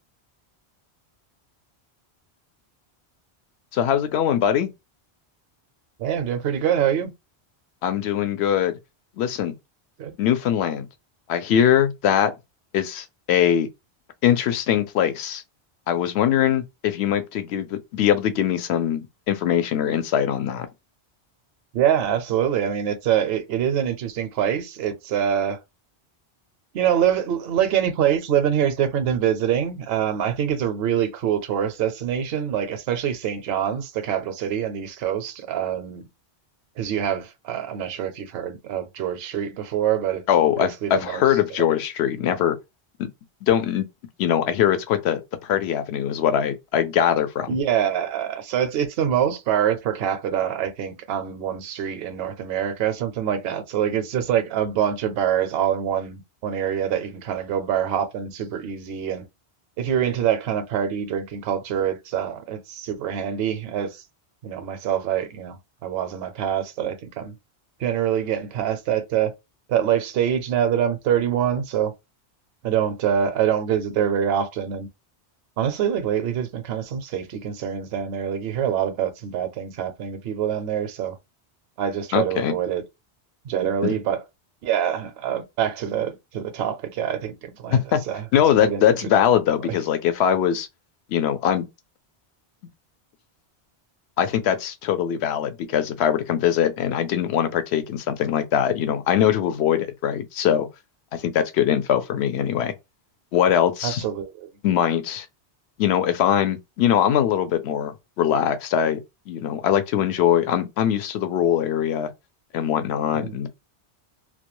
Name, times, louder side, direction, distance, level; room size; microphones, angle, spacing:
voice 1, 3.7-4.7 7.8-8.8 9.2-9.5 10.2-10.9 11.3-12.3 12.7-13.7 14.2-15.4 15.9-20.7 40.3-42.6 43.0-43.1 43.4-43.9 44.2-47.5 82.1-82.5 83.8-84.0 87.7-88.0 88.3-90.7 91.1-91.7 94.2-100.7 101.1-102.7 103.3-104.0 104.6-105.3 105.8-109.0 109.3-112.1 112.5-113.5, left 9 dB, 75° left, 0.8 m, -22 dB
voice 2, 6.0-7.1 10.0-10.2 21.7-25.6 26.7-36.1 36.8-40.2 40.6-41.2 47.5-59.2 59.8-64.0 64.4-67.3 67.8-69.3 69.7-71.9 72.6-74.9 75.6-81.2 81.8-82.8 83.4-84.2 84.6-87.8 88.1-88.2 88.6-89.1 89.7-89.8 103.8-104.5 113.2-113.3, right 9 dB, 70° right, 0.8 m, -25 dB
2.3 x 2.2 x 2.9 m
omnidirectional pair, 1.1 m